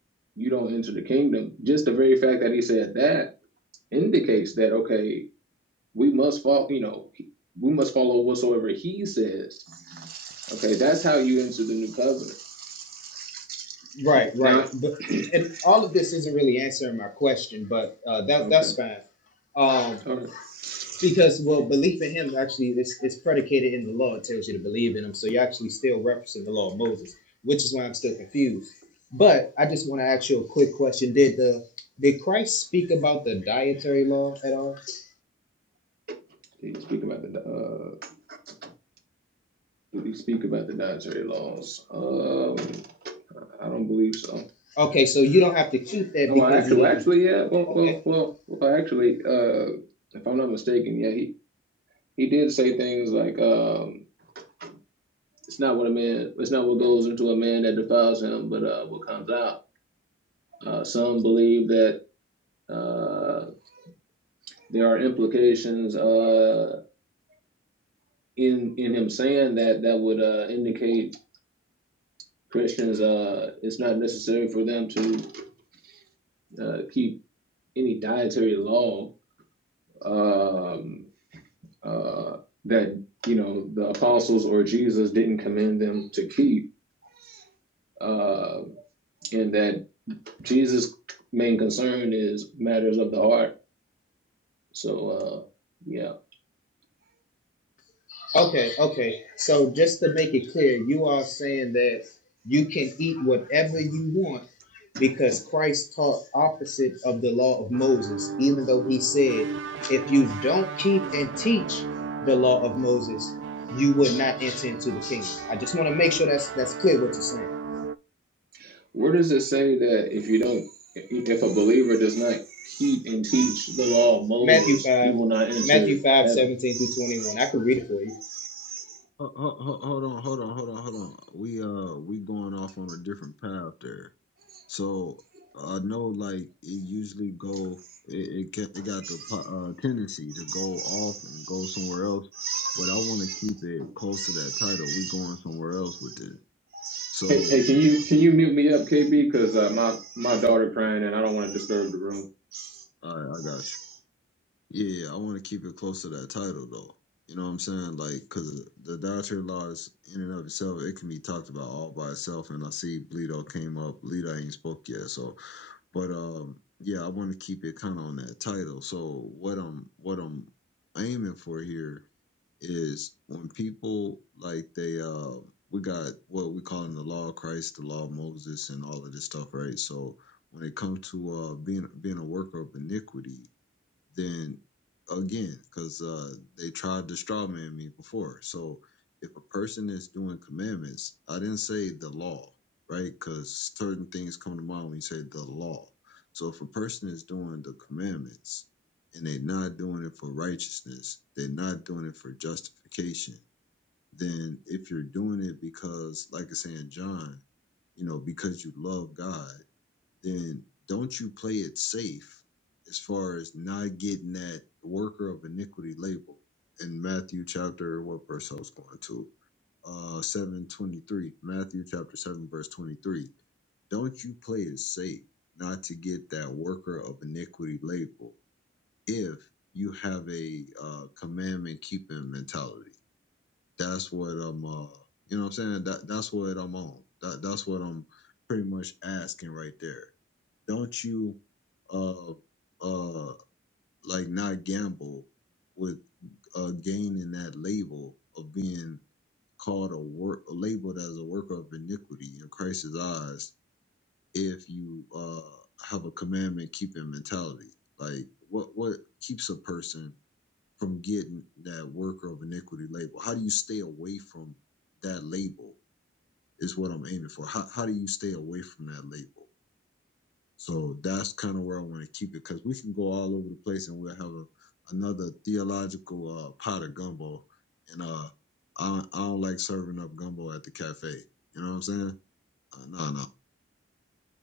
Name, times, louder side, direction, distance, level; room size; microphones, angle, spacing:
voice 1, 0.4-3.3 3.9-5.2 5.9-7.0 7.6-13.7 14.4-14.6 15.0-15.3 18.4-18.7 20.1-21.1 36.1-36.2 36.6-37.9 38.6-38.7 39.9-44.4 46.3-49.8 50.3-51.3 52.2-54.0 54.6-54.8 55.5-59.6 60.6-62.0 62.7-63.5 63.8-63.9 64.7-66.8 68.4-71.1 72.5-75.4 76.6-77.1 77.8-79.1 80.0-81.1 81.8-82.4 82.6-86.6 87.3-87.4 88.0-88.7 89.3-89.8 90.1-90.9 91.3-93.5 94.7-95.4 95.8-96.1 104.9-105.1 118.6-120.6 121.1-126.0 126.2-127.4 128.2-128.8 139.0-139.1 140.5-141.1 141.6-141.9 142.4-143.4 144.1-145.3 145.9-146.0 146.7-152.2 152.5-152.7 153.4-153.8, right 2 dB, 50° right, 1.1 m, -24 dB
voice 2, 13.9-14.9 15.3-19.0 19.5-20.0 20.3-20.4 21.0-27.0 27.4-28.6 29.1-31.6 32.0-35.0 44.8-47.0 47.7-47.9 98.1-102.0 102.4-104.4 105.0-109.5 109.8-111.8 112.2-113.3 113.7-117.5 124.4-125.1 125.6-128.1, left 2 dB, 40° left, 1.0 m, -23 dB
sound 1, 107.7-118.0, right 5 dB, 75° right, 0.4 m, -34 dB
voice 3, 129.2-134.1 134.7-135.2 135.5-137.8 138.1-142.3 142.8-146.4 147.1-147.6 153.0-153.8 154.7-156.9 157.3-166.5 166.8-170.5 170.9-172.0 172.6-180.1 180.5-183.5 184.2-184.6 185.1-188.8 189.5-192.5 192.9-198.6 199.1-202.6 202.9-203.4 204.1-207.4 208.0-209.6 210.2-210.6 210.9-212.4 212.9-216.4 216.8-219.3 219.8-223.3 223.9-225.2 225.6-228.3 229.1-229.4 229.7-232.9 233.8-235.0 235.3-238.2 238.5-240.1 240.7-241.3 241.9-242.4 242.8-243.4 244.0-245.2 245.8-249.0 249.6-253.5 254.3-257.7 258.0-260.1 260.8-264.5 265.0-265.7 266.6-269.4 270.6-274.5 274.9-277.4 277.9-278.3 278.8-281.2 281.5-282.1 282.7-283.3, left 4 dB, 60° left, 0.4 m, -34 dB
5.7 x 5.2 x 3.6 m
head